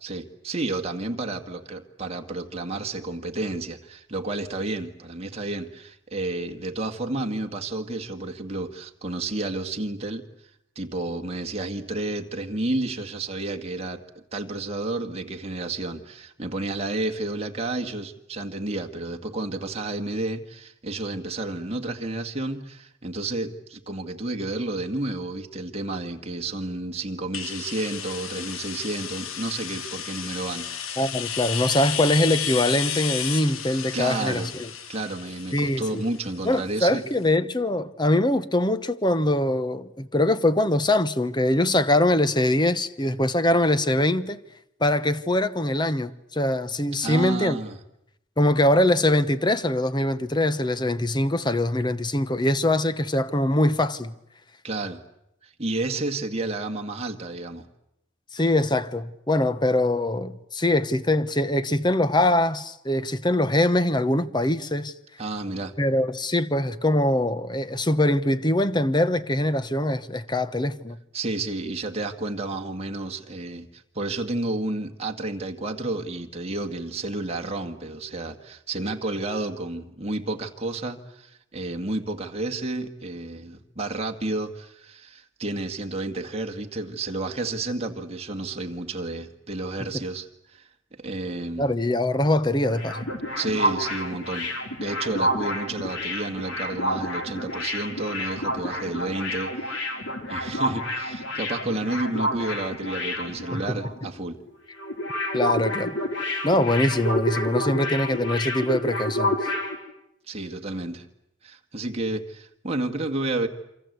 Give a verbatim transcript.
Sí, sí, o también para, procla- para proclamarse competencia, lo cual está bien, para mí está bien. Eh, de todas formas, a mí me pasó que yo, por ejemplo, conocía los Intel, tipo, me decías i tres tres mil y yo ya sabía que era tal procesador de qué generación. Me ponías la F o la K y yo ya entendía, pero después cuando te pasás a A M D, ellos empezaron en otra generación, entonces como que tuve que verlo de nuevo, ¿viste? El tema de que son cinco mil seiscientos o tres mil seiscientos no sé qué, por qué número van. Claro, claro, no sabes cuál es el equivalente en el Intel de cada Claro, generación. claro, me, me Sí, costó sí. mucho Bueno, encontrar sabes eso. que de hecho a mí me gustó mucho cuando, creo que fue cuando Samsung, que ellos sacaron el S diez y después sacaron el S veinte para que fuera con el año. O sea, sí, sí me entiendes. Ah, Como que ahora el S veintitrés salió dos mil veintitrés, el S veinticinco salió dos mil veinticinco y eso hace que sea como muy fácil. claro. Y ese sería la gama más alta, digamos. Sí, exacto. Bueno, pero sí, existen, sí, existen los A's, existen los M's en algunos países. Ah, mirá. Pero sí, pues es como eh, es súper intuitivo entender de qué generación es, es cada teléfono. Sí, sí, y ya te das cuenta más o menos. Eh, por yo tengo un A treinta y cuatro y te digo que el celular rompe, o sea, se me ha colgado con muy pocas cosas, eh, muy pocas veces, eh, va rápido, tiene ciento veinte Hz, ¿viste? Se lo bajé a sesenta porque yo no soy mucho de, de los hercios. Eh, Claro, y ahorras batería de paso. sí, sí, un montón. De hecho, la cuido mucho la batería, no la cargo más del ochenta por ciento, no dejo que baje del veinte por ciento. Capaz con la notebook no cuido la batería, pero con el celular a full. Claro, claro. No, buenísimo, buenísimo. Uno siempre tiene que tener ese tipo de precauciones. Sí, totalmente. Así que, bueno, creo que voy a ver.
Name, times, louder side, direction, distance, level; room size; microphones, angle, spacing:
voice 1, 0.0-10.2 10.8-14.0 14.3-31.0 33.7-34.5 34.9-37.0 47.0-47.8 54.6-55.0 55.4-57.7 65.2-65.7 71.1-90.7 91.0-91.7 93.4-94.5 94.8-99.8 100.3-104.4 110.3-111.1 111.4-113.5, right 2 dB, 30° right, 2.0 m, -31 dB
sound 1, 27.3-37.0, left 9 dB, 80° left, 1.7 m, -33 dB
voice 2, 31.0-34.7 35.5-36.0 36.4-44.4 44.8-47.6 48.4-54.1 58.3-64.9 65.8-71.0 91.6-93.1 103.5-103.6 105.3-106.0 106.4-109.4, left 1 dB, 20° left, 1.0 m, -23 dB
sound 2, 92.5-104.1 104.3-104.5 104.8-109.8, left 1 dB, 60° left, 4.5 m, -29 dB
28.0 x 25.5 x 8.2 m
head